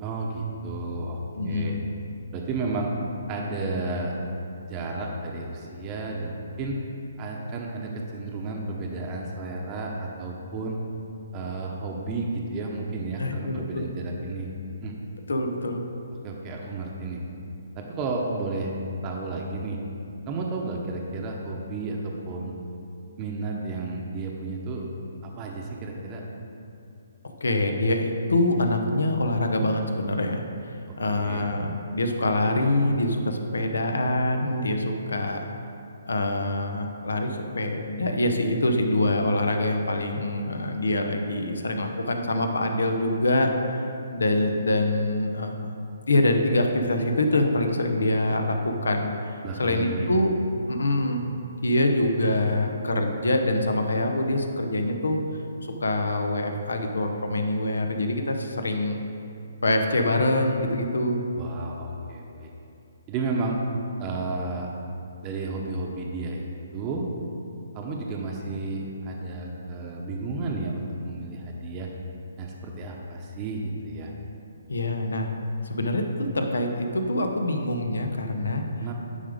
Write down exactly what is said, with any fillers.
Oh gitu, oke. Mhm. Berarti memang ada jarak dari usia dan mungkin akan ada kecenderungan perbedaan selera ataupun, eee, hobi gitu ya mungkin ya Nah karena iya betul. perbedaan jarak ini. Mhm. Betul betul. Oke oke aku ngerti nih. Tapi kalau boleh tahu lagi nih, kamu tahu nggak kira-kira hobi ataupun minat yang dia punya itu apa aja sih kira-kira? Oke, dia itu anaknya olahraga banget sebenarnya. Oke. Eee, dia suka lari, dia suka sepedaan, dia suka, eee, lari, sepeda, iya sih itu sih dua olahraga yang paling, eee, dia lagi sering lakukan sama padel juga da dan, eee, iya dari tiga aktivitas itu, itu yang paling sering dia lakukan. Selain Belakangan itu ini. mhm, dia juga kerja dan sama kayak aku, dia kerjanya tuh suka W-F-H gitu, work from anywhere. Jadi kita sering W-F-C bareng gitu-gitu. Wow, oke baik. Jadi memang, eee, dari hobi-hobi dia itu, kamu juga masih ada kebingungan ya untuk memilih hadiah yang seperti apa sih gitu ya? Iya, nah sebenarnya tuh terkait itu tuh aku bingungnya karena Kenapa?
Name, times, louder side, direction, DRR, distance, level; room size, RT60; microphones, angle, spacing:
voice 1, 0.0-1.8 2.3-2.9 3.3-4.2 4.7-6.8 7.2-10.8 11.3-14.5 14.8-14.9 16.2-17.2 17.8-18.7 19.0-19.8 20.3-22.5 23.2-24.9 25.4-26.2 30.9-31.5 49.4-50.1 61.3-62.5 63.1-63.6 64.0-64.7 65.2-67.1 67.7-71.9 72.4-74.1 78.8-78.9, right 3 dB, 25° right, -1 dB, 0.8 m, -32 dB
voice 2, 1.4-1.8 13.2-13.9 15.3-15.8 27.2-30.4 31.0-35.5 36.0-43.5 44.1-45.7 46.1-49.1 49.6-50.3 50.7-51.2 51.6-55.2 55.6-59.0 59.6-61.2 74.7-75.3 75.6-78.6, left 1 dB, 90° left, 4 dB, 0.8 m, -25 dB
9.8 x 3.6 x 5.1 m, 2.6 s
hypercardioid pair, 150°, 0 cm